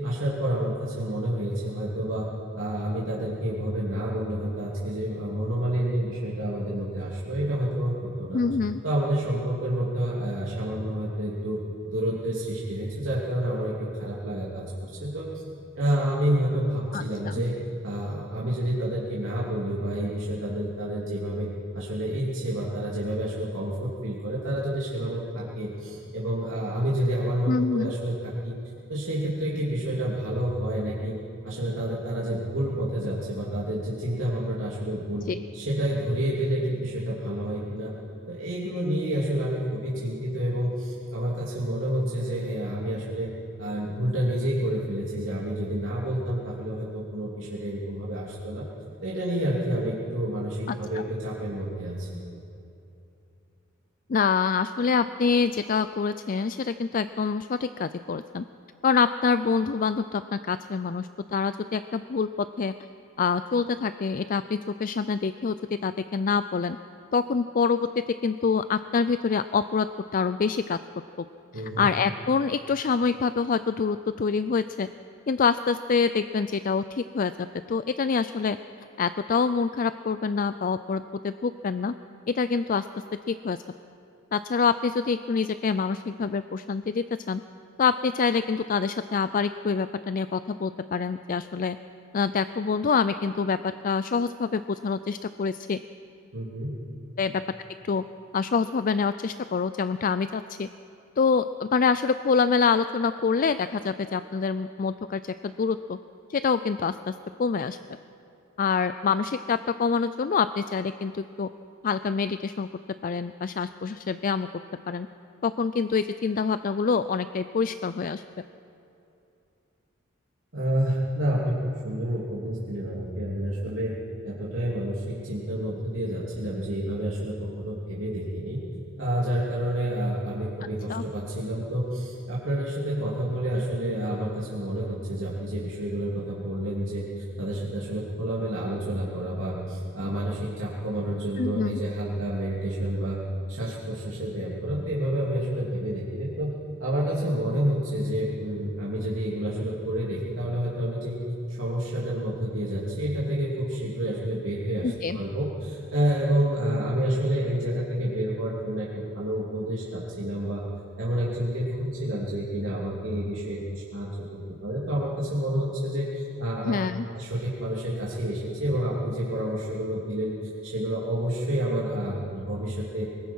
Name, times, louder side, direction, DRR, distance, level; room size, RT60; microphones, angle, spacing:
voice 1, 0.0-2.3 2.6-8.4 8.8-11.6 11.9-15.3 15.7-17.5 17.8-21.5 21.7-28.5 28.9-31.1 31.4-35.3 35.5-37.9 38.3-43.3 43.6-48.6 49.0-52.2 71.5-71.9 96.3-96.7 120.5-123.9 124.2-128.6 129.0-143.2 143.5-146.5 146.8-151.2 151.5-160.6 161.0-166.7 167.1-170.3 170.6-173.1, right 1 dB, 75° right, -6 dB, 3.1 m, -29 dB
voice 2, 8.3-8.8 16.9-17.3 27.5-27.9 35.3-35.4 50.7-50.8 54.1-58.4 58.8-62.3 62.6-62.7 63.2-65.5 65.8-66.8 67.1-67.9 68.2-70.8 71.2-71.3 71.5-74.9 75.3-78.6 79.0-81.9 82.3-82.9 83.3-83.6 84.3-87.4 87.8-91.8 92.1-95.8 97.2-97.3 97.9-98.0 98.3-100.7 101.2-106.0 106.3-107.1 107.4-107.8 108.6-111.5 111.8-112.7 113.0-114.5 114.9-115.1 115.4-118.2 130.9-131.0 141.4-141.8 154.8-155.2 166.6-167.1, left 5 dB, 45° left, 12 dB, 0.4 m, -26 dB
24.0 x 20.5 x 5.6 m, 2.7 s
head